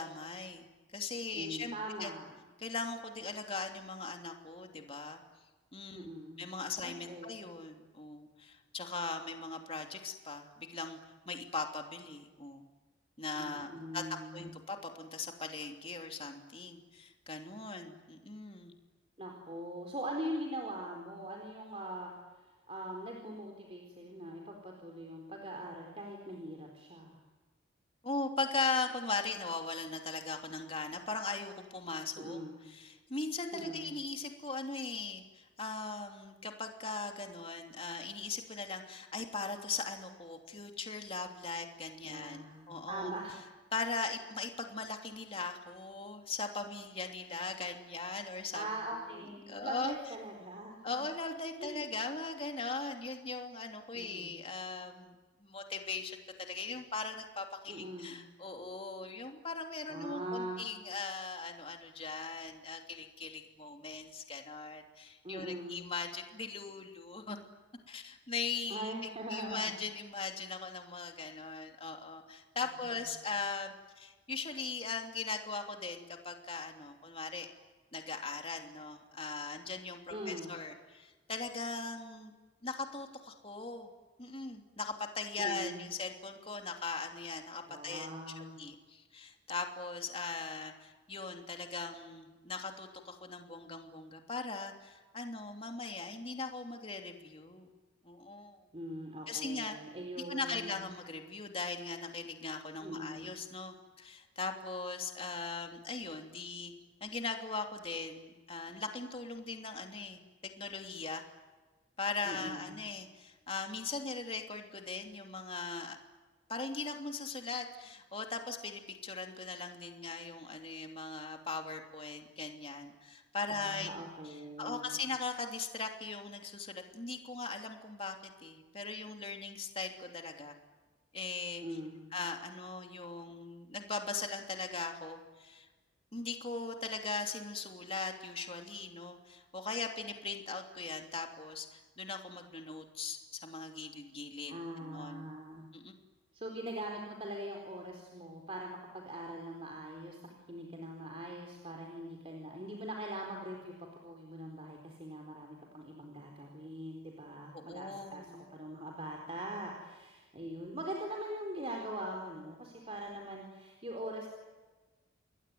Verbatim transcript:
damay. Kasi Hmm, siyempre tama. kailangan ko ding alagaan yung mga anak ko, 'di ba? Hmm, may Mm, mga assignment pa okey. yun, oh, tsaka may mga projects pa, biglang may ipapabili, oh, na tatakbuhin ko Mm. pa papunta sa palengke or something, gano'n, mm. Naku, so ano yung ginawa mo? Ano yung, ah, um, nagmo-motivate sa'yo na ipagpatuloy yung pag-aaral kahit mahirap siya? Oo, pagka kunwari nawawalan na talaga ako ng gana, parang ayaw kong pumasok, Mm. minsan talaga Mm. iniisip ko ano, eh, um, kapagka gano'n, ah, iniisip ko na lang, "Ay para 'to sa ano ko, future love life," ganyan, 'Yan, oo. tama. Para ip maipagmalaki nila ako sa pamilya nila, ganyan or Ah, something, okey. Love oo. life talaga. Oo, love life talaga, mga gano'n. Yun yung ano ko, eh, Mm. um, motivation ko talaga, yung parang nagpapakilig Mm. oo, yung parang meron namang konting, Ah. ah, ano-ano diyan, ah, kilig-kilig moments, gano'n. Yung Mm. nag-i-imagine delulu. May Ay. nag-i-imagine-imagine ako ng mga gano'n, oo. Tapos, um, usually ang ginagawa ko din kapagka ano, kunwari nag-aaral 'no, ah, andiyan yung professor, Hmm. talagang nakatutok ako, mm, nakapatay 'yan, yung Mm. cellphone ko naka-ano 'yan, nakapatay 'yan Wow. usually. Tapos, ah, yun talagang nakatutok ako ng bonggang-bongga para ano, mamaya hindi na ako magre-review, oo. Hmm, Kasi nga okey, hindi ko na kailangang ayun. mag-review dahil nga nakinig nga ako ng Mm. maayos 'no. Tapos, um, ayun 'di ang ginagawa ko din, ah, ang laking tulong din ng ano, eh, teknolohiya para ano, Mm. eh, ah, minsan nire-record ko din yung mga para hindi na ako magsusulat. Oo, tapos pinipicturan ko na lang din nga yung ano, eh, mga PowerPoint, ganyan. Para Ah, oo, kasi okey. nakaka-distract yung nagsusulat, hindi ko nga alam kung bakit, eh, pero yung learning style ko talaga, eh, Hmm. ah, ano yung nagbabasa lang talaga ako. Hindi ko talaga sinusulat usually 'no, o kaya pini-print out ko 'yan tapos dun ako magno-notes sa mga gilid-gilid, gano'n. Ah. Mm. So, ginagamit mo talaga yung oras mo para makapag-aral ng maayos, nakikinig ka ng maayos para hindi ka na hindi mo na kailangang mag-review pa pag-uwi mo ng bahay kasi nga marami ka pang ibang gagawin, 'di ba? Mag-aasikaso ka pa Oo. ng mga bata, ayun. Maganda naman yung ginagawa mo 'no, kasi para naman yung oras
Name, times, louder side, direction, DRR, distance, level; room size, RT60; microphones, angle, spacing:
voice 1, 0.0-1.7 2.0-2.1 2.6-5.2 5.7-6.1 6.4-11.0 11.3-12.6 13.2-18.7 28.0-32.4 32.6-43.1 43.7-48.7 49.0-50.0 50.8-55.1 55.4-67.4 67.9-77.5 77.9-82.3 82.6-83.9 84.2-88.1 88.4-97.7 98.0-98.7 99.3-99.8 100.3-106.7 107.0-111.2 112.0-116.0 116.5-130.6 131.1-131.6 132.1-135.7 136.1-145.3 145.7-145.9 157.5-158.5, left 4 dB, 30° left, 4 dB, 3.0 m, -40 dB
voice 2, 1.4-2.3 5.9-6.4 6.8-7.4 13.4-14.6 19.2-27.2 32.2-32.6 33.5-33.9 42.1-43.3 48.5-51.0 51.6-51.9 53.9-54.3 57.7-58.2 59.9-60.7 65.2-65.8 68.7-69.7 80.1-80.6 85.4-85.8 87.7-88.6 98.7-100.8 102.8-103.3 112.2-112.7 123.5-125.0 131.6-132.1 144.5-145.6 146.3-164.3, right 1 dB, 30° right, 2 dB, 4.2 m, -42 dB
29.5 x 21.5 x 9.4 m, 1.3 s
head